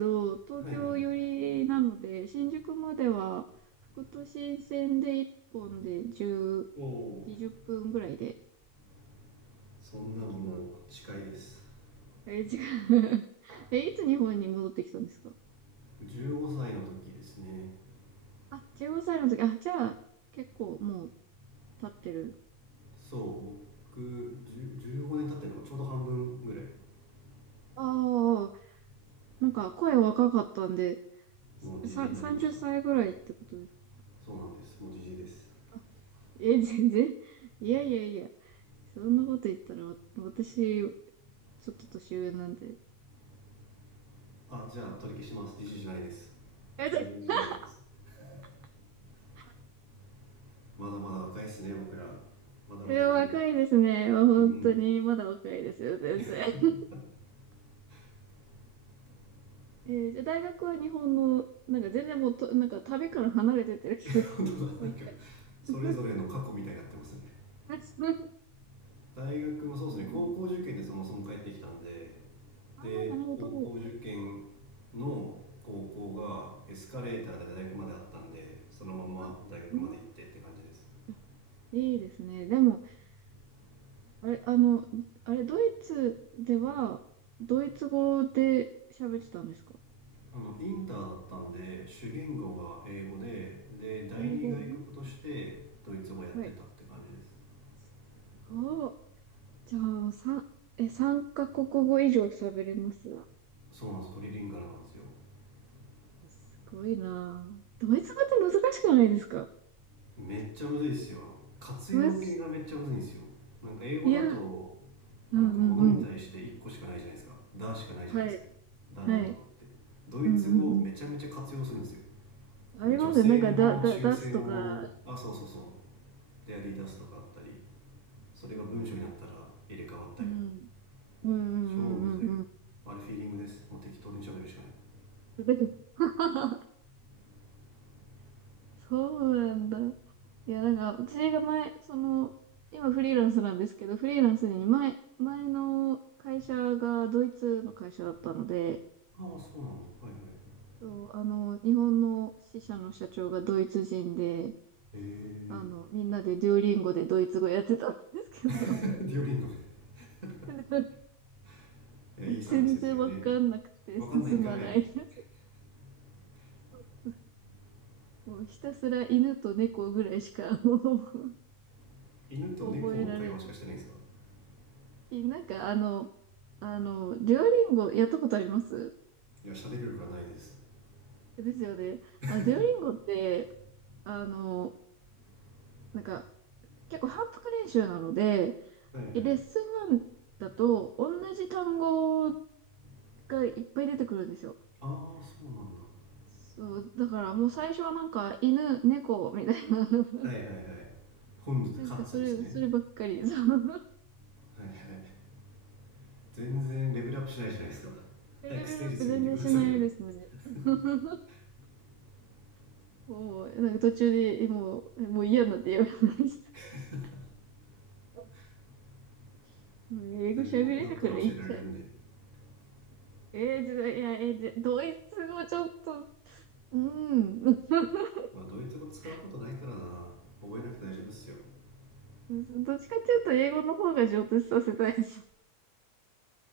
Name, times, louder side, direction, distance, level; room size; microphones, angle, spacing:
voice 1, 0.0-3.4 4.0-5.3 5.5-6.6 7.3-8.3 10.4-10.6 12.3-15.3 18.5-19.9 20.3-21.1 21.8-22.3 27.8-28.5 29.4-31.0 31.8-33.1 33.5-33.7 36.4-38.3 39.0-40.9 41.6-42.8 46.8-47.6 52.8-56.7 59.9-61.4 61.7-64.3 64.8-64.9 65.7-66.0 67.7-68.3 70.1-70.3 72.8-73.7 79.2-79.3 79.7-80.1 81.7-82.9 84.2-87.0 87.5-88.6 89.0-89.6 94.2-94.8 96.3-96.5 98.5-98.9 99.7-100.4 100.8-103.2 106.7-109.5 111.9-112.1 114.0-114.4 115.3-116.0 118.1-118.4 119.1-119.3 120.2-120.8 122.7-124.9 128.5-129.1 130.2-130.7 131.2-132.4 135.4-135.7 136.0-136.6 138.9-139.9 140.5-142.3 142.7-146.0 146.2-148.8 150.8-154.5 155.5-158.8 160.5-160.9 162.3-163.6 163.9-165.0 166.7-166.8 168.3-171.3 172.6-173.3 175.1-176.1 176.6-178.9 181.4-182.0 182.3-183.4 184.1-184.7 185.9-186.2 186.9-188.5 189.1-190.0 190.4-192.4 193.3-194.5 196.6-200.3 201.8-203.8 208.4-211.2 213.1-216.3 218.2-218.3 219.9-221.6 223.3-226.4 226.7-228.3 229.0-229.2 232.3-235.3, right 12 dB, 75° right, 1.6 m, -29 dB
voice 2, 0.6-1.1 3.9-4.2 6.7-7.6 8.9-12.3 13.5-13.6 15.8-18.8 21.6-21.8 22.8-27.8 29.2-29.4 31.5-32.5 34.2-35.9 36.2-36.4 38.9-39.0 40.3-40.4 41.4-41.9 43.2-47.6 48.0-49.6 50.1-53.3 54.4-54.7 56.1-56.6 56.9-57.0 57.3-58.7 59.0-59.9 64.0-67.8 68.7-81.4 83.3-84.3 90.2-98.8 99.5-99.8 103.7-105.2 105.7-106.9 110.1-118.4 118.9-119.3 119.7-130.4 130.9-131.0 131.8-132.3 132.8-135.5 137.1-138.8 140.4-140.5 149.2-151.1 154.9-155.7 158.5-160.6 161.4-163.3 164.0-164.8 165.6-167.0 167.6-168.4 171.8-175.0 176.5-176.8 179.4-181.4 182.2-182.6 183.9-184.2 185.4-186.0 186.8-187.0 188.9-189.3 192.8-193.2 194.8-196.0 196.3-196.8 200.2-201.0 201.3-202.6 204.4-209.8 210.3-210.7 211.6-213.4 216.5-217.3 217.7-219.5 219.8-223.4 228.3-232.5, equal, 25° right, 3.0 m, -40 dB
15.5 x 8.8 x 4.6 m
omnidirectional pair, 3.6 m